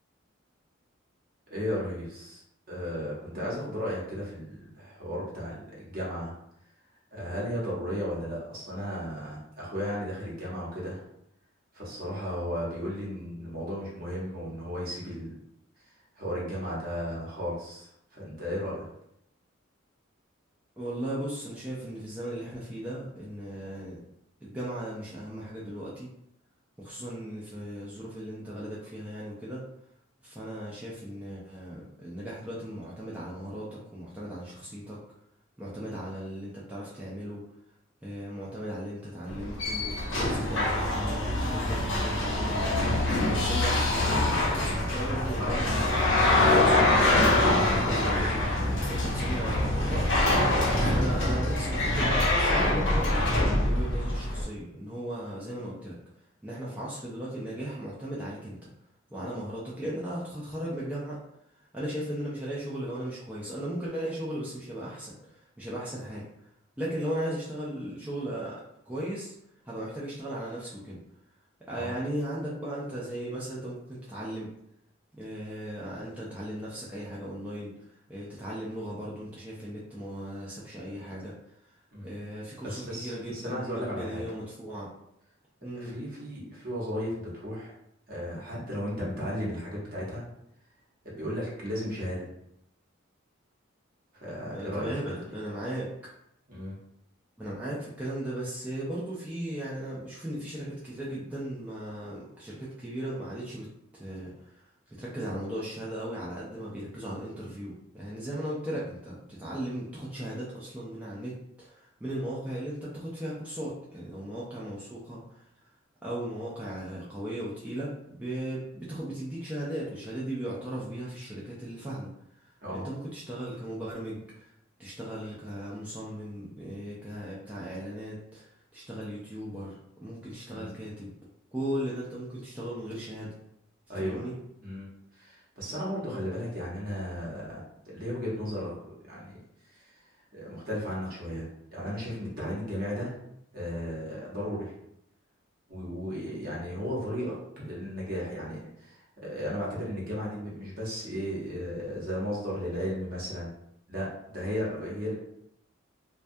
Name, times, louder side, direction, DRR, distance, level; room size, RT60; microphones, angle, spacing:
voice 1, 1.5-2.4 2.7-6.4 7.1-11.0 11.7-15.4 16.1-18.9 71.7-71.9 81.9-82.1 82.6-84.2 85.7-87.7 88.1-90.2 91.0-92.2 94.1-95.1 96.5-96.8 122.6-122.9 130.5-130.7 133.9-134.2 134.6-138.8 139.1-139.4 139.7-139.9 140.3-143.1 143.5-144.7 145.7-153.5 153.9-155.2, equal, 45° right, -5 dB, 0.9 m, -35 dB
voice 2, 20.8-24.0 24.4-26.1 26.8-29.6 30.2-35.0 35.6-37.4 38.0-42.8 43.3-46.0 46.4-50.1 50.7-56.0 56.4-58.6 59.1-61.2 61.7-65.1 65.6-66.3 66.8-68.6 68.9-69.3 69.6-71.0 71.7-74.5 75.2-77.7 78.1-81.3 82.0-84.9 85.6-85.9 94.5-95.9 97.4-103.7 104.0-104.6 105.0-115.4 116.0-122.1 122.7-124.5 124.8-129.8 130.0-131.1 131.5-133.3 134.0-134.3, right 1 dB, 5° right, -7 dB, 0.4 m, -37 dB
sound 1, 39.3-54.4, left 1 dB, 65° left, 0.6 m, -25 dB
2.2 x 2.2 x 2.6 m, 0.76 s
head